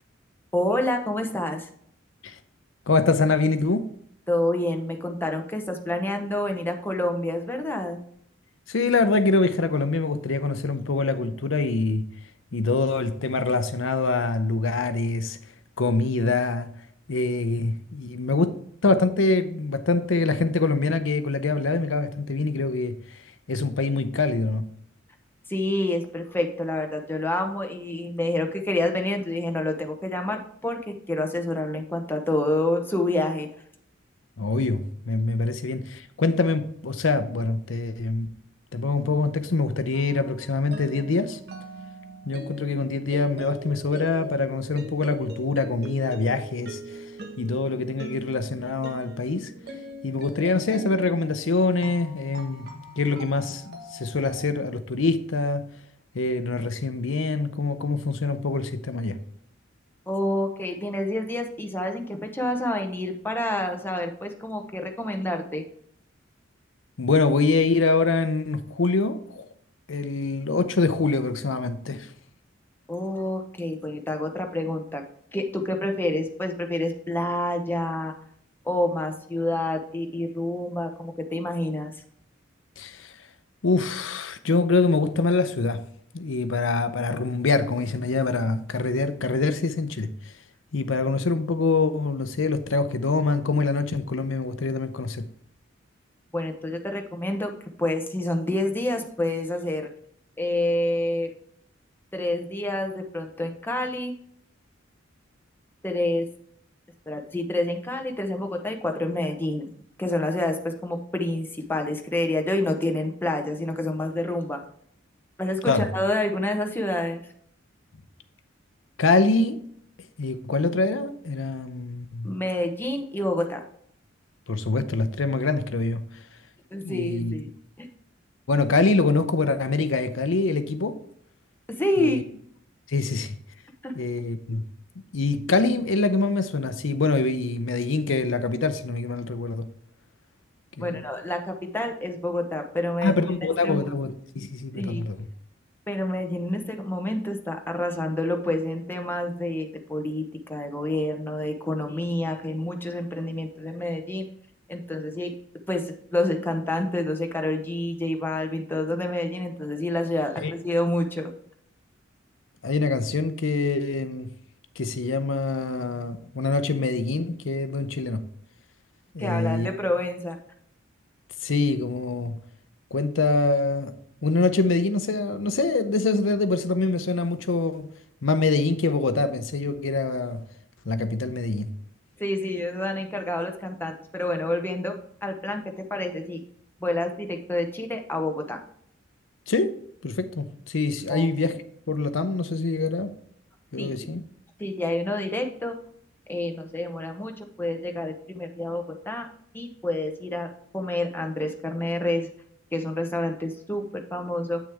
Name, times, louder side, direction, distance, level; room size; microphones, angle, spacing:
voice 1, 0.5-1.7 4.3-8.0 25.5-33.5 60.1-65.6 72.9-75.0 75.3-78.1 78.6-82.0 96.3-97.5 97.8-99.9 100.4-101.3 102.1-104.1 105.8-106.3 107.1-109.7 110.0-114.6 115.4-117.2 122.2-123.6 126.7-127.5 127.8-127.9 131.7-132.2 133.8-133.9 140.8-143.2 143.6-143.9 144.7-145.0 145.9-150.2 150.5-154.3 154.7-155.3 155.7-161.3 169.2-170.4 182.2-184.9 185.2-186.4 186.8-188.6 191.1-191.3 193.8-193.9 194.6-195.7 196.3-197.3 197.6-199.3 199.5-202.3 202.7-204.6, left 1 dB, 10° left, 0.8 m, -28 dB
voice 2, 2.9-3.9 8.7-12.1 12.5-15.4 15.8-16.7 17.1-18.5 18.8-23.2 23.5-24.6 34.4-38.3 38.7-41.4 42.2-47.0 47.4-49.5 50.0-52.7 53.0-55.7 56.1-59.2 67.0-69.5 69.9-72.1 82.8-83.1 83.6-85.8 86.1-90.1 90.7-95.3 115.7-115.9 119.0-119.6 120.2-122.3 124.5-126.0 126.8-127.3 128.5-131.0 132.0-132.2 132.9-133.4 133.9-134.6 135.1-139.7 140.8-141.0 143.0-145.2 160.4-160.5 162.6-164.3 164.8-168.2 169.1-169.7 171.4-172.4 172.9-173.9 174.2-177.9 178.2-180.4 180.9-181.7 189.5-189.8 190.0-191.6 191.9-193.1 193.7-194.2, left 3 dB, 80° left, 0.6 m, -24 dB
sound 1, 39.9-54.5, equal, 55° right, 1.4 m, -41 dB
8.4 x 6.2 x 3.4 m
head